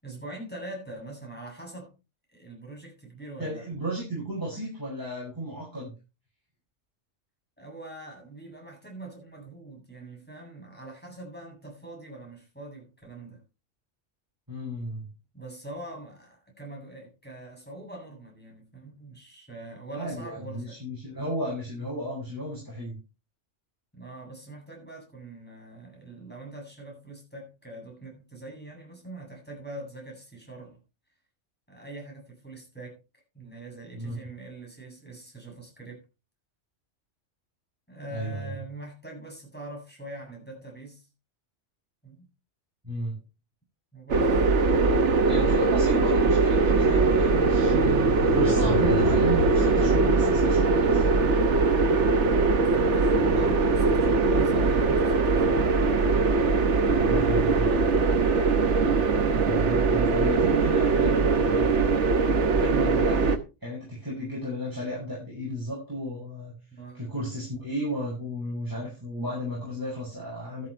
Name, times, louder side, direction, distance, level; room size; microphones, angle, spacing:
voice 1, 0.0-1.9 2.3-3.6 7.6-13.4 15.3-20.8 23.9-30.8 31.7-33.0 33.3-36.0 37.9-41.1 42.0-42.3 43.9-44.4 52.7-55.7 66.7-67.1, right 2 dB, 10° left, 8.0 m, -43 dB
voice 2, 3.4-5.9 14.5-15.1 19.9-23.0 33.9-34.2 38.1-38.6 42.8-43.2 45.3-48.0 48.4-51.1 56.8-57.6 59.3-61.8 62.5-63.4 63.6-66.5 66.9-70.7, right 1 dB, 15° right, 7.3 m, -33 dB
sound 1, 44.1-63.4, right 3 dB, 70° right, 1.4 m, -21 dB
sound 2, 46.6-56.6 56.8-57.1 57.8-58.9, left 2 dB, 60° left, 1.7 m, -36 dB
13.0 x 12.5 x 3.4 m
omnidirectional pair, 1.3 m